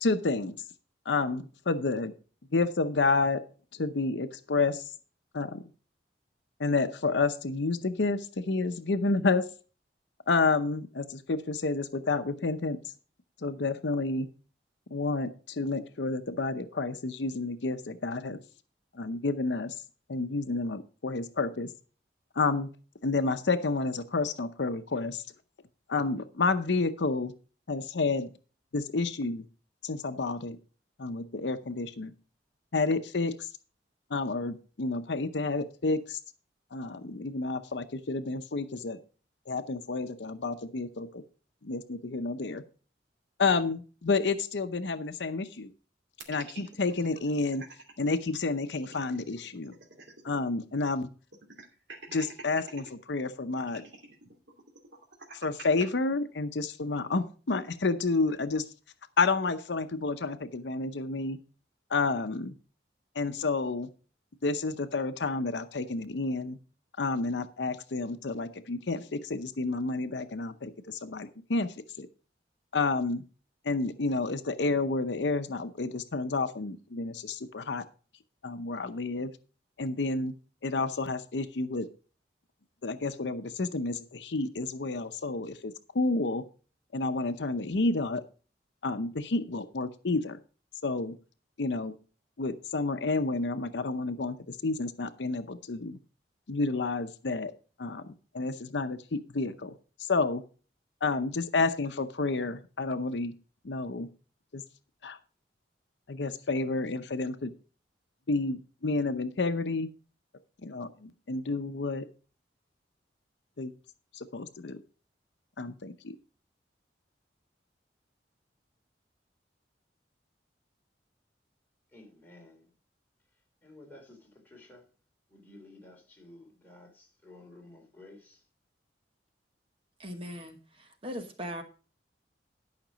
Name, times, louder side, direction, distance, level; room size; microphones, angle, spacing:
voice 1, 0.0-0.5 1.1-2.1 2.5-3.4 3.8-4.8 5.3-5.6 6.6-9.5 10.3-12.8 13.4-14.3 14.9-18.4 19.0-19.7 20.1-21.7 22.4-22.7 23.0-25.2 25.9-27.3 27.7-28.3 28.7-29.5 29.8-30.6 31.0-32.1 32.7-33.3 34.1-36.2 36.7-39.0 39.5-41.2 41.6-42.6 43.4-45.7 46.3-47.6 48.0-49.7 50.2-51.1 52.1-53.8 55.4-58.6 59.2-61.4 61.9-62.5 63.2-63.9 64.4-66.6 67.0-72.1 72.7-73.2 73.7-77.8 78.4-79.3 79.8-80.3 80.6-81.9 82.8-86.4 86.9-88.2 88.8-90.4 90.8-91.1 91.6-91.9 92.4-96.0 96.5-97.5 97.8-98.0 98.3-99.7 100.1-100.4 101.0-103.3 103.6-104.1 104.5-104.6 105.0-105.2 106.1-107.5 108.3-109.9 110.6-112.1 113.6-113.7 114.2-114.8 115.6-115.9, left 3 dB, 75° left, 0.7 m, -30 dB
sound 1, 46.2-47.9 48.3-48.4 48.7-50.4 50.7-50.8 51.3-52.9 53.6-55.9, right 3 dB, 80° right, 2.6 m, -48 dB
voice 2, 121.9-122.7 123.6-124.9 125.3-128.4, left 2 dB, 10° left, 3.3 m, -53 dB
voice 3, 130.0-131.6, equal, 30° right, 1.1 m, -39 dB
12.0 x 5.9 x 5.1 m
head